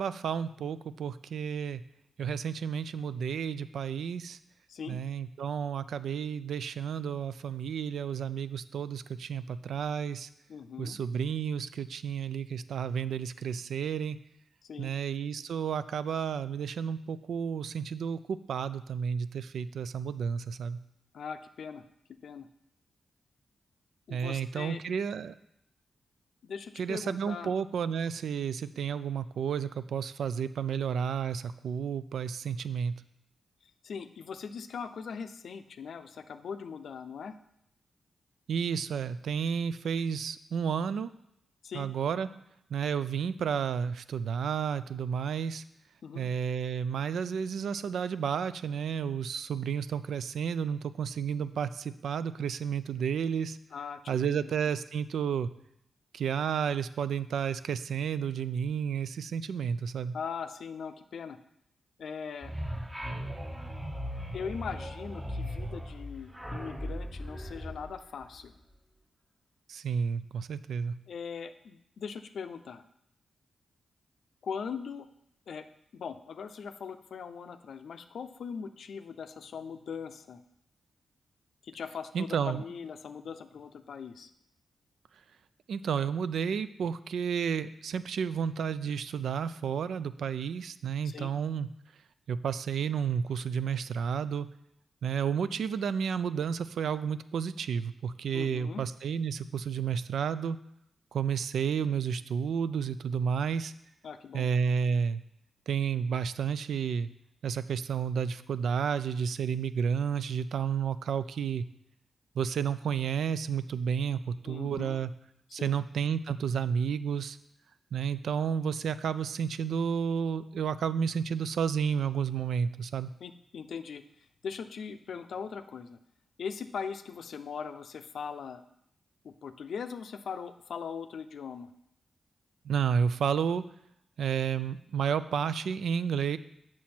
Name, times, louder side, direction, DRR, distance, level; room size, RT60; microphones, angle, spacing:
voice 1, 0.0-1.8 2.2-4.4 4.9-10.3 10.8-14.2 14.8-20.8 24.1-25.3 26.8-32.9 38.5-41.1 41.7-42.3 42.7-45.6 46.1-53.6 54.1-55.5 56.1-60.1 69.7-71.0 82.1-82.6 85.7-91.7 92.3-94.5 95.0-100.6 101.1-103.7 104.3-105.2 105.7-107.1 107.4-111.7 112.4-115.1 115.5-117.4 117.9-123.1 132.7-133.7 134.2-136.4, right 7 dB, 85° right, 13 dB, 0.3 m, -31 dB
voice 2, 10.5-11.0 14.6-14.9 21.1-21.9 22.2-22.5 24.1-24.8 26.4-27.5 33.8-37.4 41.6-41.9 46.0-46.3 53.7-54.5 60.1-61.4 62.0-62.9 64.3-68.5 71.1-72.8 74.4-75.1 75.5-75.6 75.9-80.4 81.6-84.3 91.0-91.3 98.3-98.8 104.0-104.5 114.4-115.0 115.5-115.8 123.2-124.0 124.4-126.0 126.4-128.6 129.2-131.7, left 6 dB, 75° left, 9 dB, 0.5 m, -40 dB
sound 1, 62.4-68.6, equal, 10° right, 0.8 m, -38 dB
7.7 x 6.0 x 4.3 m, 0.78 s
cardioid pair, 85°, 0 cm